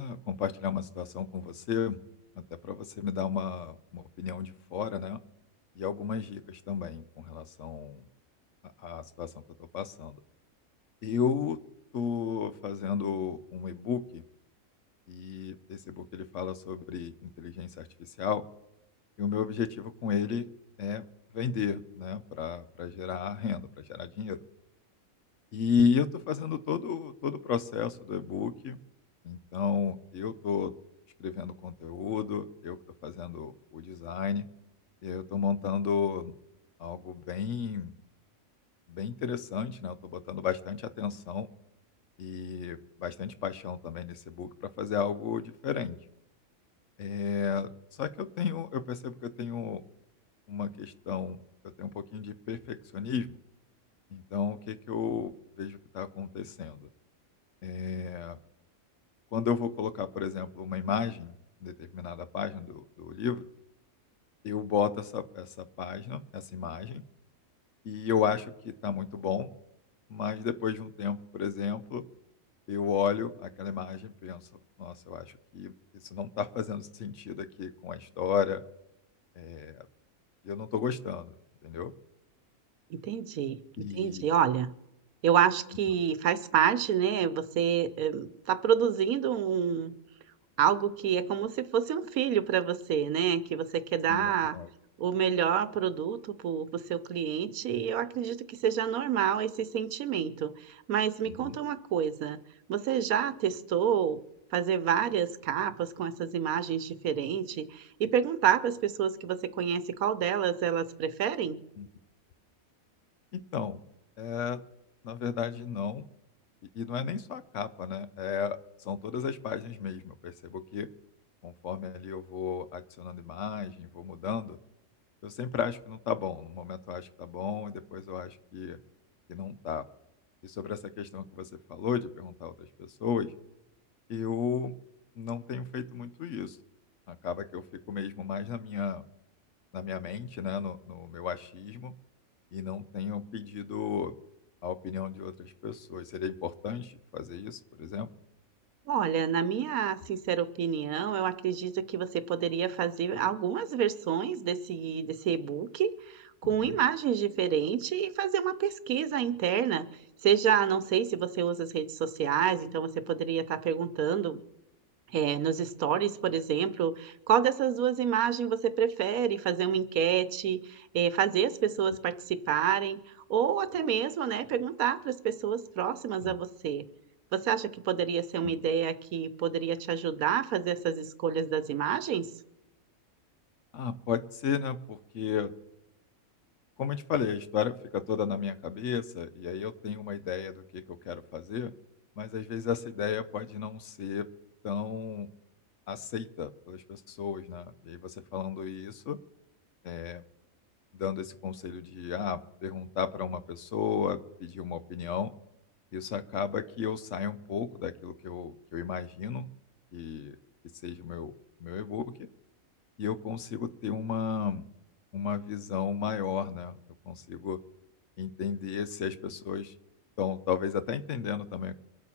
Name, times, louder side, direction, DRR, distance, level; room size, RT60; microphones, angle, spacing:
voice 1, 0.0-2.0 2.4-5.2 5.8-8.1 8.8-9.3 9.6-10.2 11.0-11.6 11.9-14.2 15.1-17.9 18.2-18.4 19.2-20.5 20.8-21.0 21.3-24.4 25.5-28.8 29.2-30.7 31.2-34.5 35.0-36.3 36.8-37.9 38.9-41.5 42.2-46.0 47.0-47.7 48.0-49.8 50.5-51.4 51.6-53.4 54.1-55.3 55.6-56.9 57.6-58.4 59.3-61.3 61.6-63.5 64.4-67.0 67.8-69.5 70.1-72.0 72.7-74.4 74.8-75.7 76.1-78.6 79.4-79.9 80.4-81.3 81.6-81.9 83.8-84.2 94.1-94.7 101.4-101.6 111.8-111.9 113.3-113.8 114.2-114.6 115.0-116.1 116.7-118.6 118.8-120.9 121.4-124.6 125.2-128.8 129.3-129.8 130.4-133.3 134.1-134.7 135.2-136.6 137.1-139.0 139.7-141.9 142.5-144.1 144.6-148.1 156.4-156.8 176.2-176.3 178.4-178.5 183.7-185.5 186.8-191.7 192.2-194.3 194.6-195.3 195.9-199.2 199.8-200.2 200.9-205.3 205.9-209.5 209.9-210.4 210.8-211.3 211.6-212.3 213.0-214.6 215.1-216.8 217.1-217.6 218.2-219.7 220.2-221.7, left 7 dB, 65° left, 13 dB, 0.9 m, -33 dB
voice 2, 82.9-84.7 85.2-89.9 90.6-94.6 95.0-102.4 102.7-104.2 104.5-111.6 148.9-159.9 160.2-164.4 165.1-173.0 173.3-176.9 177.3-182.3, right 8 dB, 80° right, 14 dB, 1.2 m, -28 dB
24.5 x 8.2 x 4.3 m, 0.87 s
omnidirectional pair, 1.5 m